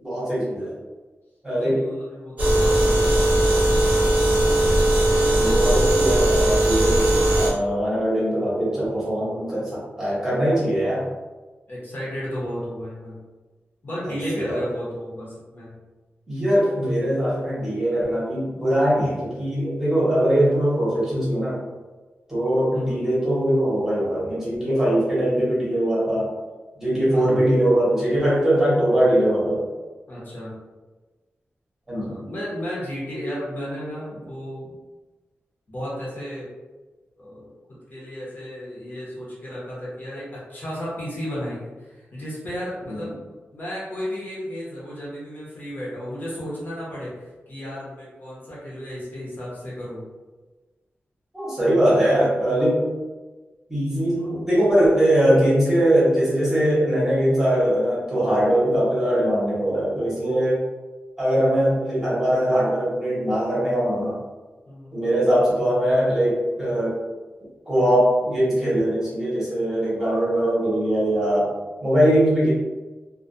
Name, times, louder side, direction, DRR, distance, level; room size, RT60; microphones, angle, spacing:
voice 1, 0.0-0.7 1.4-1.8 5.3-11.1 14.0-14.7 16.3-21.6 22.3-26.3 26.8-29.6 31.9-32.2 42.9-43.1 51.3-52.8 53.7-60.6 61.2-64.2 64.9-67.0 67.7-71.5 71.8-72.5, right 1 dB, 10° right, -9 dB, 0.9 m, -21 dB
voice 2, 1.5-3.8 11.7-13.2 13.8-15.8 22.7-23.0 27.1-27.4 30.1-30.6 31.9-34.8 35.7-36.5 37.2-50.1 58.3-58.5 64.7-64.9, equal, 45° left, -7 dB, 0.8 m, -34 dB
sound 1, 2.4-7.5, right 1 dB, 40° right, 0.7 m, -18 dB
2.3 x 2.2 x 2.5 m, 1.2 s
wide cardioid pair, 180°, 4 cm